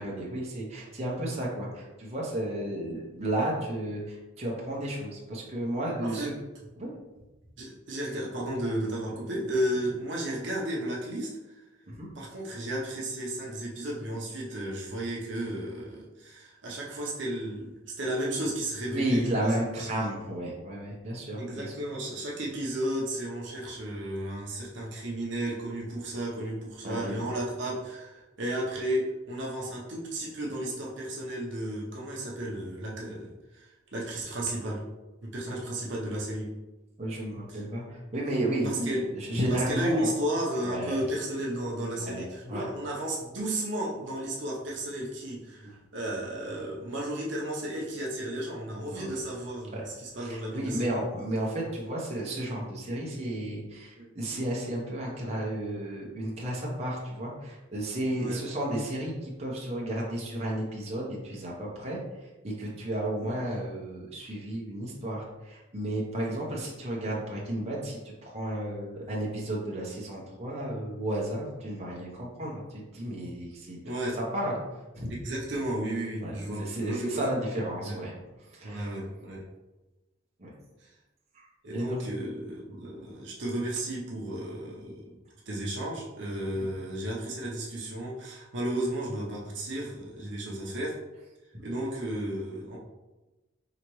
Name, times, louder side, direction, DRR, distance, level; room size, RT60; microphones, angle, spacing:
voice 1, 0.0-6.3 6.8-6.9 9.0-9.1 11.9-12.1 18.9-21.7 26.8-27.2 37.0-40.1 40.6-41.0 41.9-42.6 45.6-45.8 48.9-49.1 49.7-49.9 50.1-74.6 74.9-75.1 76.2-78.9 80.4-80.5 81.3-82.0 86.5-86.7 91.5-91.7, right 1 dB, 35° right, -4 dB, 0.9 m, -33 dB
voice 2, 7.6-11.3 12.2-19.5 21.4-34.8 35.2-36.5 38.9-39.0 39.7-50.9 54.0-54.1 58.1-58.4 63.2-63.3 73.8-74.2 75.2-77.2 77.8-78.0 78.6-79.4 81.6-85.1 85.5-91.0 91.6-92.8, right 1 dB, 65° right, -4 dB, 0.9 m, -33 dB
4.9 x 2.9 x 3.1 m, 1.1 s
head